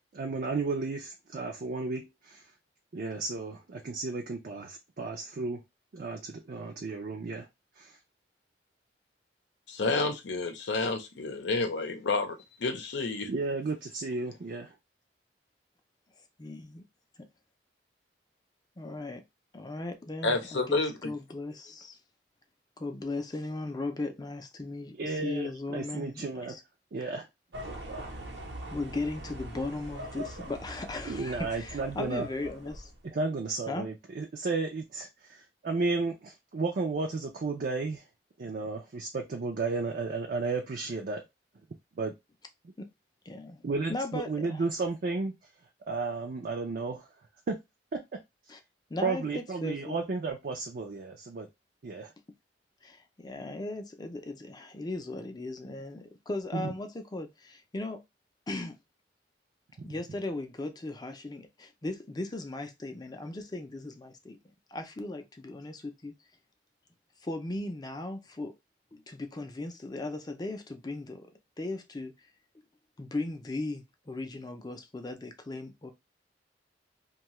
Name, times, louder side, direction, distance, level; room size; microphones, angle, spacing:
voice 1, 0.1-2.4 2.9-5.6 5.9-7.5 7.8-8.0 13.3-14.7 25.0-26.6 26.9-27.3 31.0-32.3 33.0-38.0 38.4-41.2 42.0-42.1 43.6-45.3 45.9-47.1 47.5-47.6 47.9-48.0 49.0-51.5 51.8-52.1 56.5-56.7 59.8-60.0, right 3 dB, 55° right, 0.4 m, -33 dB
voice 2, 9.7-13.3 20.2-21.1, left 3 dB, 85° left, 0.6 m, -30 dB
voice 3, 16.4-16.8 18.8-19.2 19.5-22.0 22.8-26.6 28.7-32.9 33.7-33.9 42.8-42.9 43.3-44.6 48.5-48.6 48.9-50.1 52.8-58.0 58.5-58.8 59.8-64.4 64.7-66.1 67.2-68.6 68.9-71.3 71.6-72.1 73.0-75.9, left 2 dB, 25° left, 0.5 m, -37 dB
sound 1, 27.5-33.1, right 1 dB, 80° right, 0.9 m, -42 dB
2.7 x 2.3 x 3.0 m
head